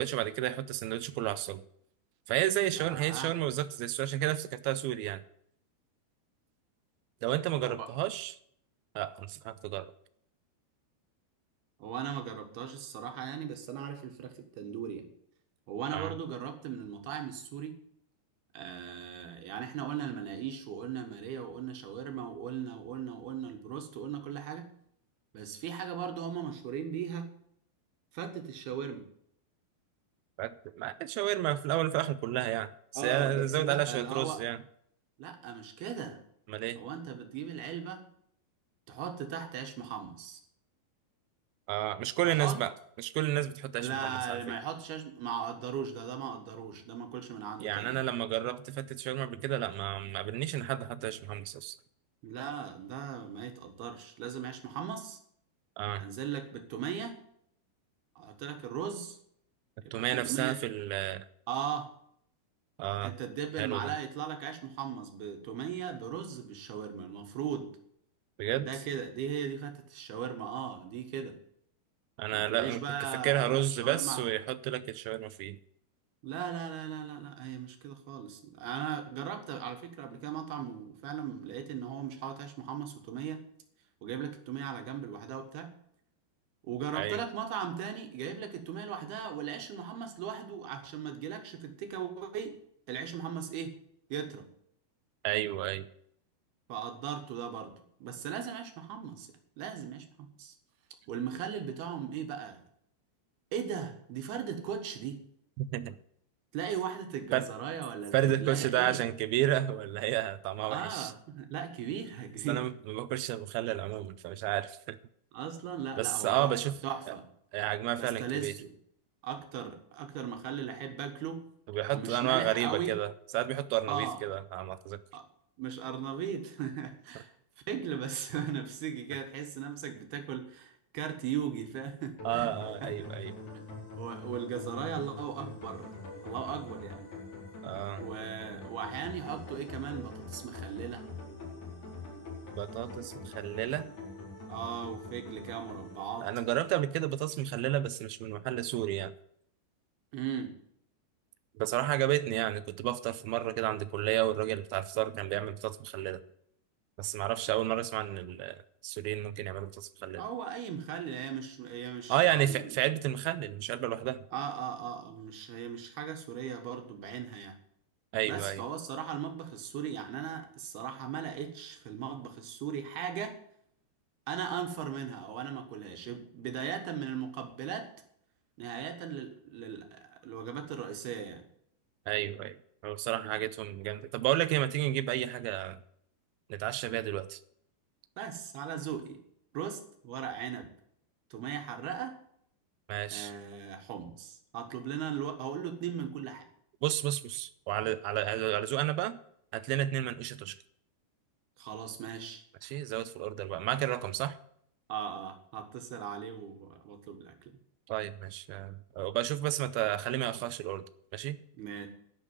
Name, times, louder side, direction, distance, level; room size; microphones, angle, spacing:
voice 1, 0.0-1.6 2.3-5.2 7.2-8.4 9.0-9.9 15.9-16.1 30.4-34.6 36.5-36.8 41.7-42.7 43.0-44.4 47.6-51.8 55.8-56.1 59.9-61.3 62.8-63.1 63.6-63.9 68.4-68.7 72.2-72.8 73.1-75.6 86.9-87.2 95.2-95.9 105.6-106.0 107.3-107.5 108.1-111.1 112.5-115.0 116.0-116.8 117.5-118.5 121.7-125.0 132.3-133.3 137.6-138.0 142.6-143.9 146.2-149.1 151.6-156.2 157.0-158.6 158.8-160.2 162.1-164.2 168.1-168.6 182.1-182.6 182.8-185.8 186.5-187.4 192.9-193.3 196.8-199.2 199.5-200.6 202.6-204.4 207.9-210.9 211.1-211.4, right 15 dB, 85° right, 2.1 m, -31 dB
voice 2, 2.7-3.3 7.6-7.8 11.8-15.1 15.7-17.8 18.5-24.7 25.3-27.3 28.1-29.1 33.0-34.4 35.2-36.2 36.8-38.0 38.9-40.4 42.2-42.6 43.8-48.0 52.2-55.2 56.0-57.2 58.2-59.2 59.8-60.6 61.5-61.9 63.0-67.7 68.6-71.4 72.3-74.2 76.2-83.4 84.0-85.7 86.6-92.6 92.9-93.7 94.1-94.5 96.7-97.7 98.0-99.3 99.6-100.6 101.1-102.6 103.5-105.2 106.5-109.0 110.6-112.7 115.3-117.3 118.0-118.7 119.2-121.4 121.9-123.0 123.9-124.2 125.1-125.2 125.6-127.3 127.7-132.5 132.8-133.1 133.5-133.6 134.0-135.9 136.2-137.0 138.0-141.0 144.5-146.3 150.1-150.6 160.1-162.8 164.3-167.5 168.3-173.4 174.3-177.9 178.6-181.4 188.2-189.2 189.5-190.7 191.3-192.2 193.1-196.5 201.6-202.4 204.9-207.4 211.5-211.9, right 9 dB, 70° right, 3.3 m, -38 dB
sound 1, 132.2-147.2, left 3 dB, 45° left, 5.7 m, -44 dB
11.5 x 6.5 x 9.5 m
omnidirectional pair, 5.0 m